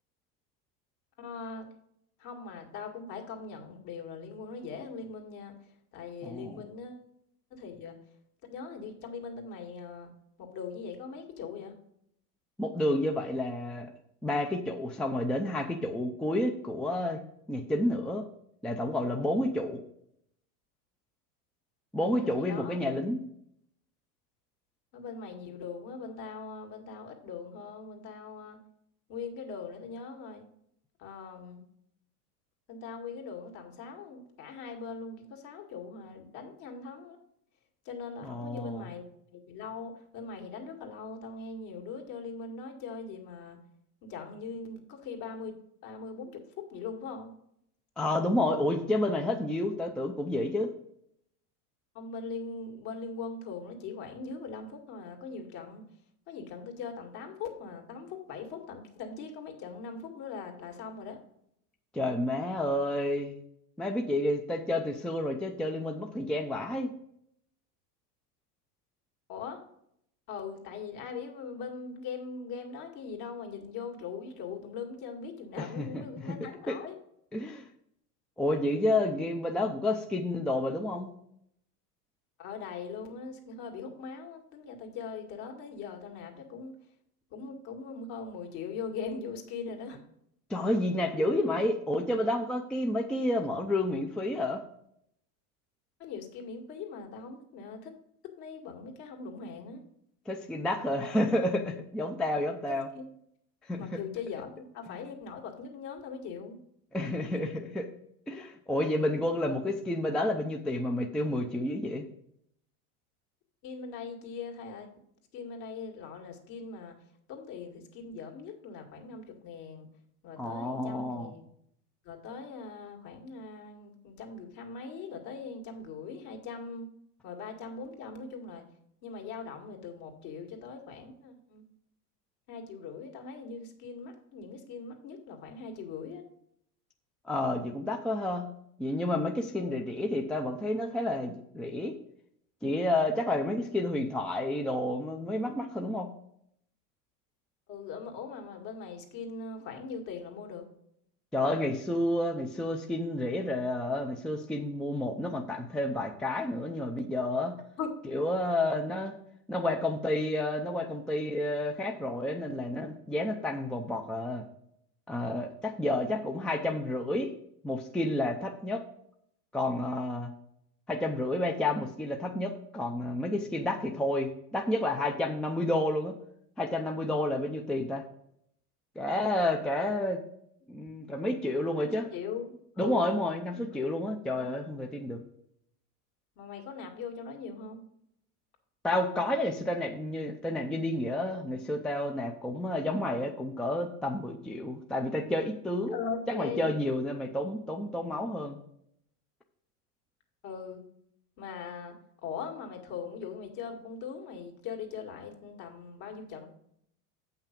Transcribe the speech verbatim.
Ờ, hông, mà tao cũng phải công nhận một điều là Liên Quân nó dễ hơn Liên Minh nha. Tại vì Liên Ồ, Minh á thì, ờ, tao nhớ hình như trong Liên Minh bên mày, ờ, một đường như vậy có mấy cái trụ vậy? một đường như vậy là ba cái trụ, xong rồi đến hai cái trụ cuối của nhà chính nữa, là tổng cộng là bốn cái trụ, bốn cái Ừm, trụ thì với một cái đó, nhà lính. ở bên mày nhiều đường quá, bên tao, ơ, bên tao ít đường hơn, bên tao, ơ, nguyên cái đường để tao nhớ coi, ờm, bên tao nguyên cái đường có tầm sáu, cả hai bên luôn chỉ có sáu trụ hà, đánh nhanh thắng lắm. Cho nên là hổng có như bên Ồ, mày, mày thì lâu, bên mày thì đánh rất là lâu, tao nghe nhiều đứa chơi Liên Minh nói chơi gì mà trận như có khi ba mươi ba mươi, bốn mươi phút vậy luôn, phải hông? ờ đúng rồi, ủa chứ bên mày hết nhiêu, tao tưởng cũng vậy chứ. Hông, bên Liên bên Liên Quân thường nó chỉ khoảng dưới mười lăm phút thôi à, có nhiều trận có nhiều trận tui chơi tầm tám phút mà, tám phút, bảy phút, thậm thậm chí có mấy trận năm phút nữa là là xong rồi đó. Trời má ơi, má biết vậy thì ta chơi từ xưa rồi chứ, chơi Liên Minh mất thời gian vãi. Ủa? Ừ, tại vì ai biết bên bên game game nói cái gì đâu mà nhìn vô trụ với trụ tùm lum hết trơn, biết chừng nào mới mới mới thắng nổi. Ủa vậy chứ game bên đó cũng có skin đồ mà đúng không? Ở đầy luôn á, hơi bị hút máu á, tính ra tao chơi từ đó tới giờ tao nạp chắc cũng cũng cũng hơn mười triệu vô game vô skin rồi đó. Trời ơi, gì nạp dữ vậy mày, ủa chứ bên đó không có cái mấy cái mở rương miễn phí hả? Có nhiều skin miễn phí mà tao không thích, mẹ ơi, thích thích mấy bận mấy cái không đụng hàng á. Thích skin đắt hả? Giống tao, giống Thích tao. skin mặc dù chơi dở nhưng tao phải nổi bật nhất nhóm tao mới chịu. Ủa vậy bình quân là một cái skin bên đó là bao nhiêu tiền mà mày tiêu mười triệu dữ vậy? Skin bên đây chia thay à, skin bên đây gọi là skin mà tốn tiền thì skin dởm nhất là khoảng năm mươi ngàn, rồi tới trăm Ồ, ngàn, rồi tới, a, khoảng, a, trăm rưỡi khăm mấy, rồi tới trăm rưỡi, hai trăm, rồi ba trăm, bốn trăm, nói chung là nhưng mà dao động thì từ một triệu cho tới khoảng, ơ, hai triệu rưỡi. Tao thấy hình như skin mắc những cái skin mắc nhất là khoảng hai triệu rưỡi á. ờ vậy cũng đắt quá ha. Vậy nhưng mà mấy cái skin rẻ rẻ thì tao vẫn thấy nó khá là rẻ. Chỉ ờ, chắc là mấy cái skin huyền thoại đồ mới mắc mắc thôi đúng không? Ừ, ủa mà ủa mà mà bên mày skin, ơ, khoảng nhiêu tiền là mua được? Trời ơi, ngày xưa ngày xưa skin rẻ rồi, ngày xưa skin mua một nó còn tặng thêm vài cái nữa, nhưng mà bây giờ á, kiểu ờ, nó nó qua công ty ờ, nó qua công ty ờ, khác rồi á, nên là nó giá nó tăng vọt vọt à. Ờ, chắc giờ chắc cũng hai trăm rưỡi một skin là thấp nhất, còn uh, hai trăm rưỡi ba trăm một skin là thấp nhất, còn ờ, mấy cái skin đắt thì thôi, đắt nhất là hai trăm năm mươi đô luôn á. Hai trăm năm mươi đô là bao nhiêu tiền ta? Cả cả cả mấy triệu luôn rồi năm chứ. sáu triệu. Đúng rồi, Ừ, đúng rồi, năm sáu triệu luôn á, trời ơi không thể tin được. mà mày có nạp vô trong đó nhiều không? Tao có chứ, ngày xưa tao nạp như tao nạp như đi nghĩa, ngày xưa tao nạp cũng ờ, giống mày á, cũng cỡ tầm mười triệu, tại vì tao chơi ít tướng, chắc mày chơi OK. nhiều nên mày tốn tốn tốn máu hơn. Ừ, mà ủa mà mày thường ví dụ mày chơi một con tướng mày chơi đi chơi lại tầm bao nhiêu trận?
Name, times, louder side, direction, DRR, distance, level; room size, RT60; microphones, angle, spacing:
voice 1, 1.2-1.7 2.2-5.6 5.9-7.0 7.5-8.0 8.5-10.1 10.4-11.7 22.0-23.1 24.9-28.6 29.1-30.5 31.0-31.7 32.7-37.3 37.9-43.6 44.0-45.5 45.8-46.3 46.7-47.3 51.9-55.8 56.3-61.2 69.3-69.6 70.3-77.0 82.4-86.7 87.3-90.0 96.0-97.9 98.4-99.8 102.9-103.1 103.8-106.6 113.6-114.9 115.3-117.0 117.3-119.9 120.2-121.4 122.0-126.9 127.2-128.6 129.0-131.6 132.5-136.2 139.5-139.7 147.7-150.7 157.8-157.9 181.8-183.1 183.5-183.6 184.3-184.5 186.4-187.8 195.9-196.7 200.4-200.8 201.4-201.9 202.2-206.5, left 5 dB, 55° left, 2 dB, 2.2 m, -41 dB
voice 2, 6.2-6.6 12.6-13.9 14.2-17.2 17.5-18.3 18.6-19.8 21.9-23.2 38.2-38.9 48.0-50.7 61.9-63.4 63.8-66.9 75.6-76.8 77.3-77.7 78.4-81.1 90.5-94.6 100.3-102.9 103.7-104.0 106.9-107.8 108.3-112.0 120.4-121.3 137.3-138.5 138.8-141.9 142.6-146.1 151.3-157.6 158.1-159.1 159.5-164.4 165.1-167.3 167.6-168.8 169.5-170.3 170.9-176.1 176.6-178.0 179.0-180.2 180.7-182.1 182.8-185.2 188.8-196.0 196.3-198.6, left 1 dB, ahead, 3 dB, 0.4 m, -30 dB
8.2 x 5.8 x 5.2 m, 0.72 s
supercardioid pair, 115°, 47 cm